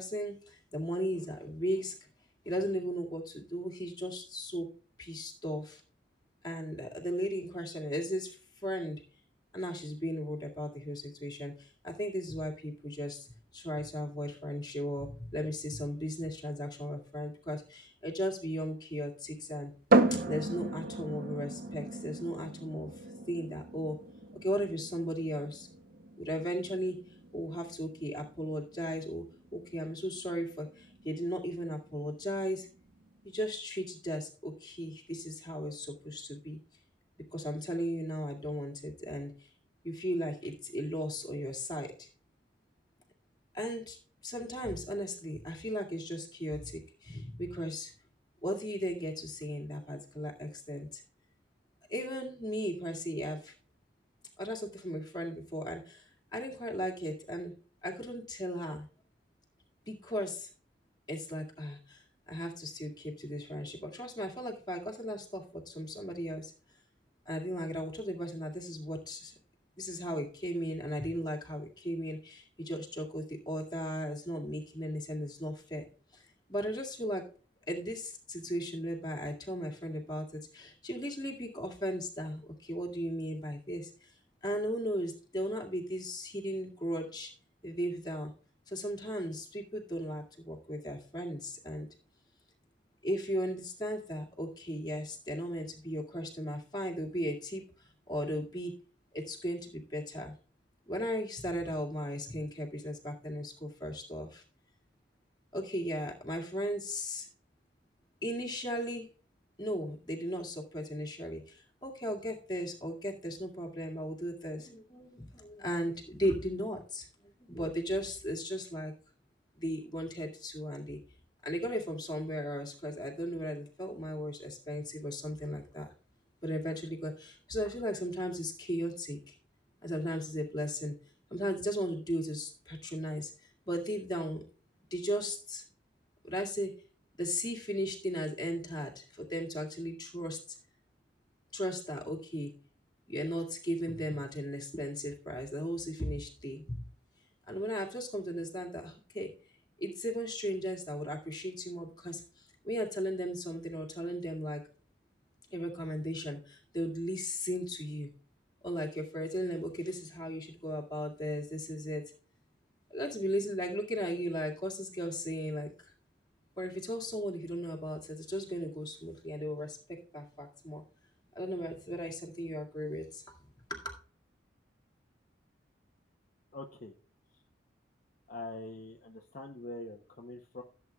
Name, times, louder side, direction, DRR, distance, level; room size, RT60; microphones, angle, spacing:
voice 1, 0.0-2.0 2.4-4.7 5.0-5.8 6.4-9.0 9.5-13.3 13.5-19.7 20.1-24.0 24.4-25.7 26.2-27.0 27.3-29.3 29.5-32.7 33.2-36.6 37.3-39.5 39.8-42.1 43.5-44.0 44.2-47.9 48.4-51.0 51.9-53.5 54.4-57.5 57.8-58.9 59.9-60.5 61.1-66.5 67.3-69.3 69.8-75.9 76.1-76.2 76.5-77.3 77.7-84.1 84.4-87.3 87.6-88.3 88.7-91.9 93.0-98.7 99.1-100.3 100.9-104.4 105.5-107.3 108.2-109.1 109.6-118.9 119.6-121.0 121.4-125.9 126.4-129.3 129.8-130.9 131.3-134.4 134.9-135.6 136.2-136.7 137.2-140.4 141.5-142.5 143.1-146.9 147.5-149.3 149.8-154.6 155.5-158.1 158.6-162.0 162.9-165.9 166.6-170.8 171.4-173.4 173.7-173.9, equal, 25° left, -1 dB, 2.1 m, -36 dB
sound 1, 19.9-33.4, right 2 dB, 50° right, 0.8 m, -35 dB
voice 2, 176.5-176.9 177.3-177.4 178.3-180.6, left 2 dB, 45° left, 2 dB, 0.8 m, -44 dB
15.5 x 8.2 x 2.3 m, 0.40 s
head